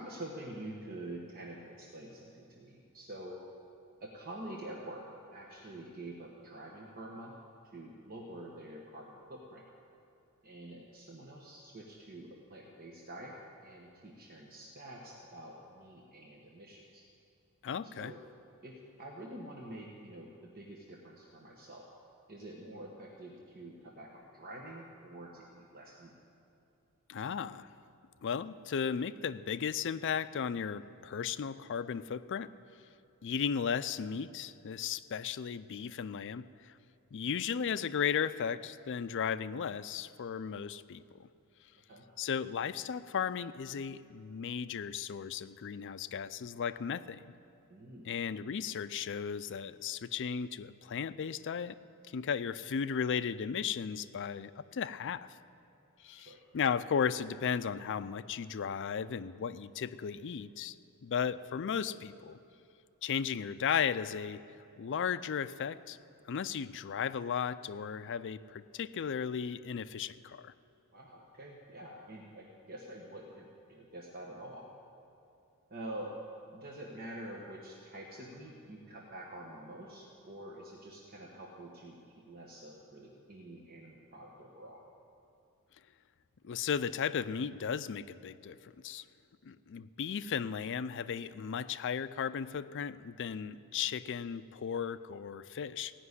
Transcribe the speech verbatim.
I was hoping you could kind of explain something to me. So, a colleague at work actually gave up driving for a month to lower their carbon footprint, and someone else switched to a plant based diet and keep sharing stats about meat and emissions. Okay. So, if I really want to make, you know, the biggest difference for myself, is it more effective to cut back on driving or to eat less meat? Ah. Well, to make the biggest impact on your personal carbon footprint, eating less meat, especially beef and lamb, usually has a greater effect than driving less for most people. Okay. So, livestock farming is a major source of greenhouse gases like methane. Mm, And research shows that switching to a plant based diet can cut your food related emissions by up to half. sure. Now, of course, it depends on how much you drive and what you typically eat, but for most people, changing your diet has a larger effect unless you drive a lot or have a particularly inefficient car. Wow. Okay. Yeah. I mean, I guess I wouldn't have, you know, guessed that at all. Now, does it matter which types of meat you cut back on the most, or is it just kind of helpful to eat less of really any animal product overall? Well, so, the type of meat does make a big difference. Mm, Beef and lamb have a much higher carbon footprint than chicken, pork, or fish.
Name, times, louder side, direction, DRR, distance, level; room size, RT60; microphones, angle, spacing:
voice 1, 0.0-3.4 4.0-7.3 7.7-9.6 10.4-13.3 13.6-17.0 17.9-18.2 18.6-21.8 22.3-26.1 41.9-42.1 47.7-48.1 56.2-56.4 70.9-74.6 75.7-76.1 76.5-84.8, right 1 dB, 40° right, -2 dB, 1.2 m, -47 dB
voice 2, 17.6-18.1 27.1-27.7 28.2-32.5 33.2-36.7 37.1-41.0 42.2-47.2 48.0-51.8 52.1-55.3 56.0-60.7 61.0-62.4 63.0-64.4 64.8-66.0 66.3-70.5 86.4-89.0 89.4-95.9, left 7 dB, 55° left, 14 dB, 0.4 m, -35 dB
16.5 x 5.9 x 9.7 m, 2.6 s
head